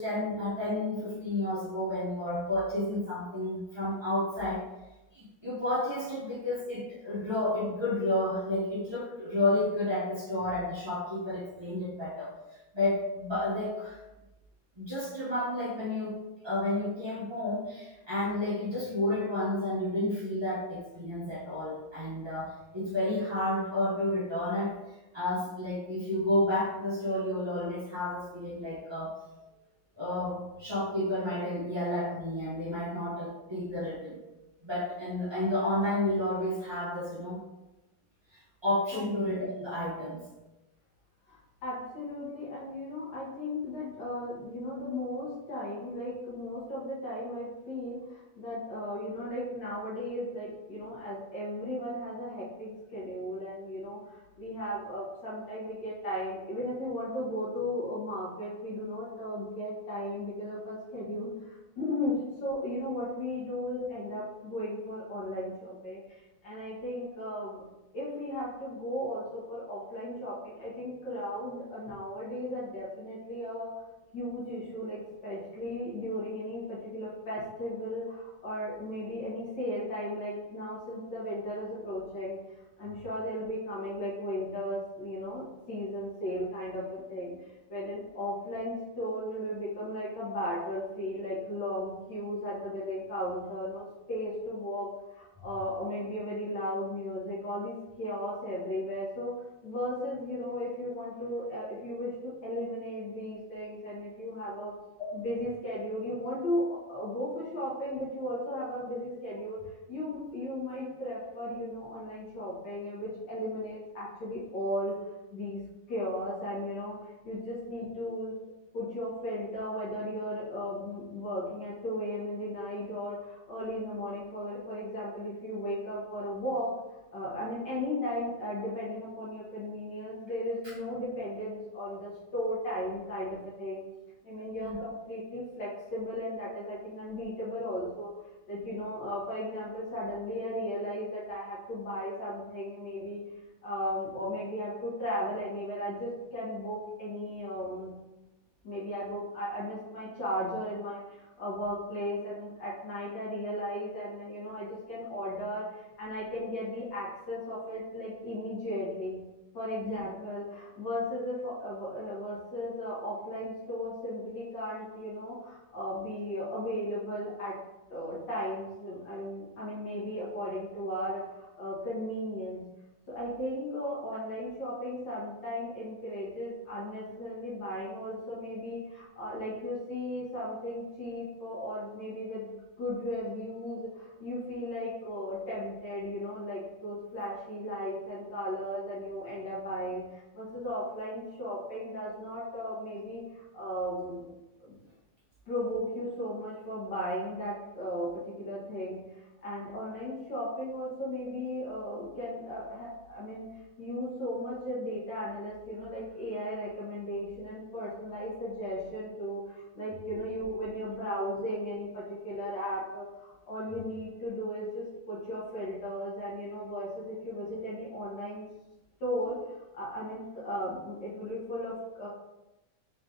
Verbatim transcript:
ten, uh, ten fifteen years ago when you are purchasing something from outside, you purchased it because it ro- it good ro- like it looked really good at the store and the shopkeeper explained it better. But but like, just remember, like when you uh, when you came home and like you just wore it once and you didn't feel that experience at all, and uh, it's very hard uh, to return it. As like if you go back to the store, you will always have this feeling like uh, uh, shopkeeper might uh, yell at me and they might not uh, take the return. But in in the online, we'll always have this, you know, option to return the items. Absolutely, and you know, I think that uh, you know the most time, like most of the time, I feel that uh, you know, like nowadays, like you know, as everyone has a hectic schedule, and you know, we have uh, sometime we get time even if we want to go to uh, markets, we do not uh, get time because of our schedule. So you know what we do is end up going for online shopping, and I think. Um, if we have to go also for offline shopping, I think crowd uh, nowadays are definitely a huge issue, like especially during any particular festival or maybe any sale time, like now since the winter is approaching, I'm sure they'll be coming like winter's, you know, season sale kind of a thing, when an offline store will be become like a battlefield, like long queues at the billing counter, no space to walk, uh, or maybe a very loud music, all these chaos everywhere. So versus, you know, if you want to uh, if you wish to eliminate these things, and if you have a busy schedule, you want to uh, go for shopping but you also have a busy schedule, you you might prefer, you know, online shopping, uh, which eliminates actually all these chaos. And you know, you just need to put your filter whether you're um, working at two a.m in the night or early in the morning. For for example, if you wake up for a walk, uh, I mean any time, uh, depending upon your convenience, there is no dependence on the store time kind of a thing. I mean, you're Yeah. completely flexible, and that is, I think, unbeatable also. That you know, uh, for example, suddenly I realize that I have to buy something, maybe, um, or maybe I have to travel anywhere, I just can book any um, maybe i book i, I missed my charger in my uh, workplace, and at night I realize, and you know, I just can order, and I can get the access of it like immediately, for Yeah. example. Versus if uh, uh, versus uh, offline stores simply can't, you know, uh, be available at uh, times. Um, I mean, maybe according to our uh, convenience. So I think uh, online shopping sometimes encourages unnecessarily buying also, maybe, uh, like you see something cheap, uh, or maybe with good reviews, you feel like uh, tempted, you know, like those flashy lights and colors, and you end up buying. Versus offline shopping does not uh, maybe um, provoke you so much for buying that uh, particular thing. And online shopping also maybe uh, can uh, ha- I mean, use so much uh, data analyst, you know, like AI recommendation and personalized suggestion to, like you know, you when you're browsing any particular app, uh, all you need to do is just put your filters. And you know, versus if you visit any online store, uh, I mean, um, it will be full of uh,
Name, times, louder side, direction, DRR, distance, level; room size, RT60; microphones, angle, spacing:
voice 1, 0.0-4.6 5.1-12.3 12.7-14.0 14.8-24.8 25.1-29.1 30.0-34.2 34.6-37.4 38.3-40.3 134.5-134.7 159.8-160.0, left 1 dB, 40° right, -9 dB, 0.3 m, -31 dB
voice 2, 41.3-66.0 66.4-67.6 67.9-73.7 74.1-82.4 82.8-87.4 87.7-104.7 105.1-109.6 109.9-115.0 115.3-118.3 118.7-126.7 127.1-133.8 134.2-138.1 138.5-143.2 143.6-147.9 148.6-159.2 159.5-167.6 167.9-172.6 173.1-194.3 194.6-194.7 195.5-203.5 203.8-218.5 219.0-222.1, left 1 dB, 65° left, -7 dB, 1.7 m, -36 dB
3.9 x 3.2 x 3.6 m, 0.98 s
omnidirectional pair, 2.2 m